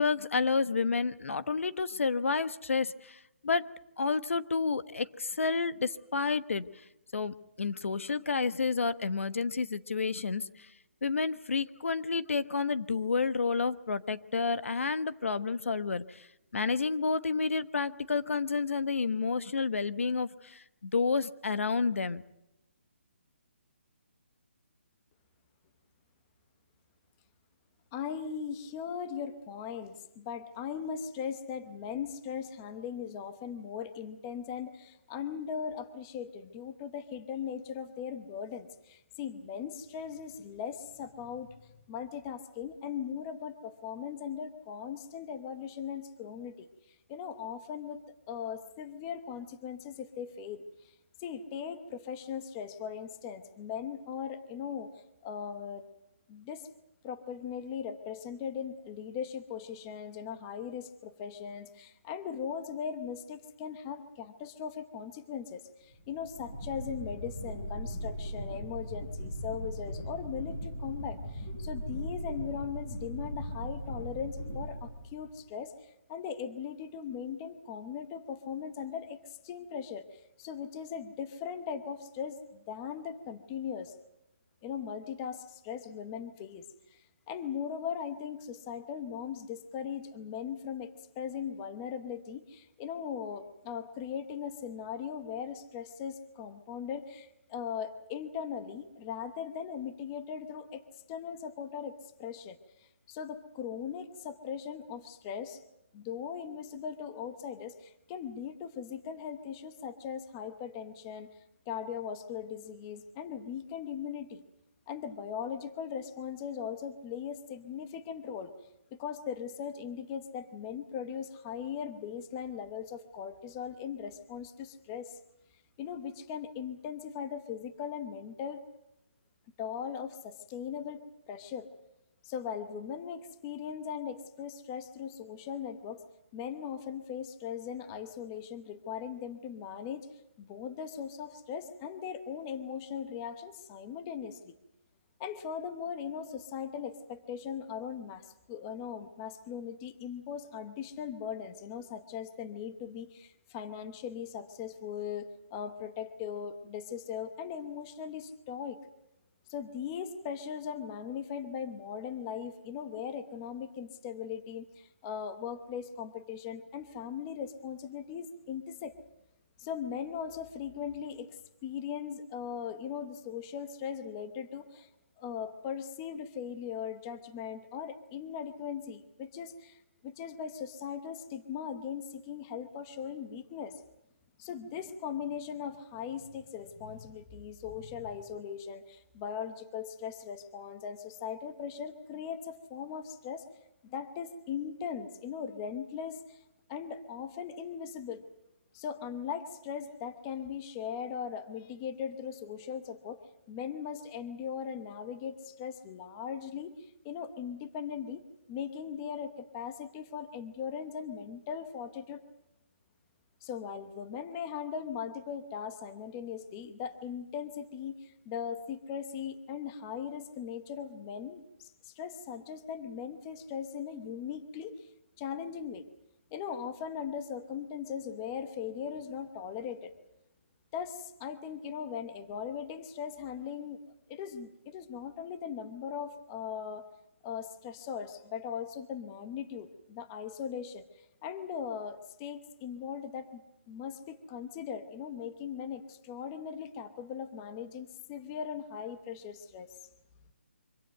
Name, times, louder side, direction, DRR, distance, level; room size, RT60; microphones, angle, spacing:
voice 1, 0.0-3.7 4.0-6.7 7.1-10.5 11.0-16.3 16.5-22.2, left 4 dB, 75° left, 14 dB, 1.2 m, -30 dB
voice 2, 27.9-48.0 48.3-50.9 51.2-54.9 55.2-55.8 56.3-56.7 57.0-84.0 84.6-86.6 86.9-100.8 101.1-105.6 105.9-111.3 111.7-114.4 114.9-118.5 119.0-125.2 125.8-128.6 129.6-131.0 131.3-131.7 132.2-136.0 136.3-140.1 140.4-144.5 145.2-158.8 159.5-168.9 169.6-174.9 175.2-183.7 184.4-193.4 193.8-196.4 196.7-198.2 198.7-203.2 203.5-208.2 208.5-212.2 213.4-224.9 225.2-225.8 226.3-229.9 230.7-233.8 234.1-236.9 237.2-240.8 241.2-243.4 243.7-249.7, left 8 dB, 15° left, 11 dB, 0.9 m, -39 dB
sound 1, 65.9-75.4, equal, 35° left, 7.9 m, -38 dB
25.0 x 17.0 x 9.3 m, 0.88 s
hypercardioid pair, 175°, 7 cm